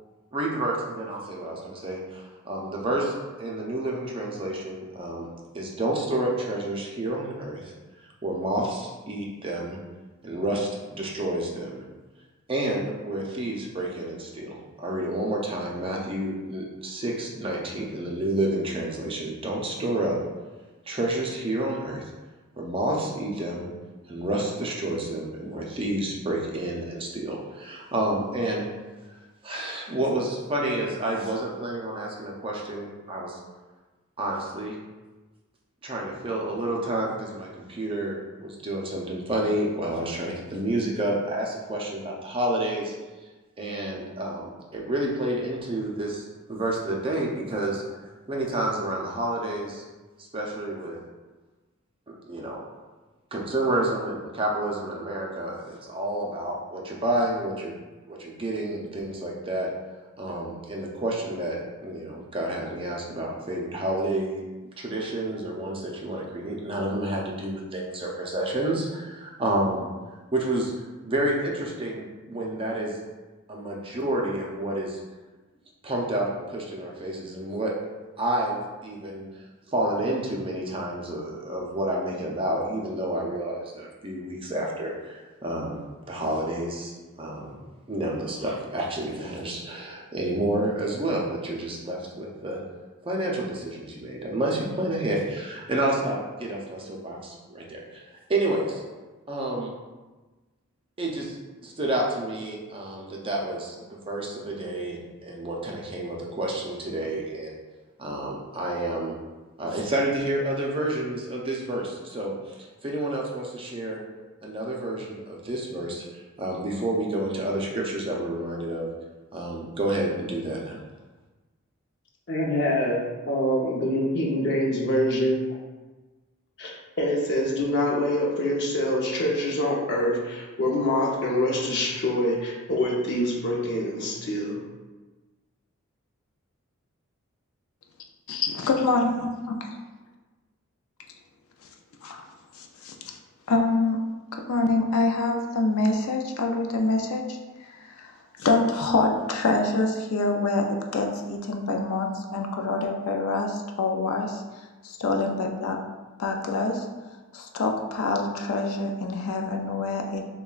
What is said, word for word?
read the verse and then I'll say what I was going to say. Um, the verse in the New Living Translation um, is, "Don't store up treasures here on earth, where moths eat them and rust destroys them, and where thieves break in and steal." I'll read it one more time. Matthew six nineteen in the New Living Translation. "Don't store up treasures here on earth, where moths eat them and rust destroys them, and where thieves break in and steal." Um, and what was funny is I wasn't planning on asking a question. I was honestly trying to fill a little time because my computer was doing something funny while I was trying to get the music up. I asked a question about the holidays, and um, it really played into this verse of the day, because many times around the holidays, especially with, you know, consumerism and capitalism in America, it's all about what you're buying, what you're what you're getting, things like that. Um, and the question that, you know, God had me ask about favorite holiday traditions or ones that you want to create, none of them had to do with things or possessions, um, which was very interesting when that is a majority of what is pumped out and pushed in our faces, and what I've even fallen into many times of, of what I make it about, even though I realized that a few weeks after um, the holidays, um, none of the stuff actually matters anymore as well, but you're just left with the financial decisions you made, unless you plan ahead. And I'll stop, get off my soapbox right there. Anyways, um, it just stood out to me um, that that was the verse of the day and what kind of came with the question today. And um, I am uh, excited to hear other versions of this verse. So if anyone else wants to share another version of this verse um, before we go into other scriptures that we're reminded of, um, go ahead and do that now. I have um, the New King James Version, and it says, "Do not lay up for yourselves treasures on earth, where moth and rust destroy, and where thieves break in and steal." Good morning. Okay. Um, good morning. I have the message. I'll read the message. "Don't hoard treasures here where it gets eaten by moths and corroded by rust, or worse, stolen by burglars. Stockpile treasure in heaven where it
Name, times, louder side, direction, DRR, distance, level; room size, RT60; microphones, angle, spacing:
voice 1, 0.3-5.3 5.5-7.7 8.0-9.8 10.2-11.8 12.5-20.2 20.9-22.1 22.6-23.7 24.1-28.7 29.1-29.2 29.4-33.4 34.2-34.8 35.8-42.9 43.6-48.0 48.3-49.8 50.2-51.0 52.1-52.6 53.3-57.7 58.1-59.7 60.2-64.4 64.8-69.9 70.3-70.7 71.0-73.0 73.5-75.0 75.8-77.7 78.2-87.6 87.9-92.6 93.0-98.8 99.3-99.7 101.0-101.4 101.6-107.6 108.0-109.2 109.6-114.0 114.4-118.9 119.3-120.8, right 1 dB, 25° right, -2 dB, 0.5 m, -29 dB
voice 2, 122.3-125.5 126.6-134.6, left 1 dB, 55° left, -2 dB, 0.8 m, -25 dB
voice 3, 138.3-139.2 142.0-142.2 142.6-142.9 143.5-144.0 144.5-147.4 148.0-148.1 148.4-154.4 154.8-155.8 156.2-156.8 157.3-160.2, left 3 dB, 80° left, 3 dB, 0.4 m, -25 dB
6.8 x 2.3 x 2.4 m, 1.2 s
head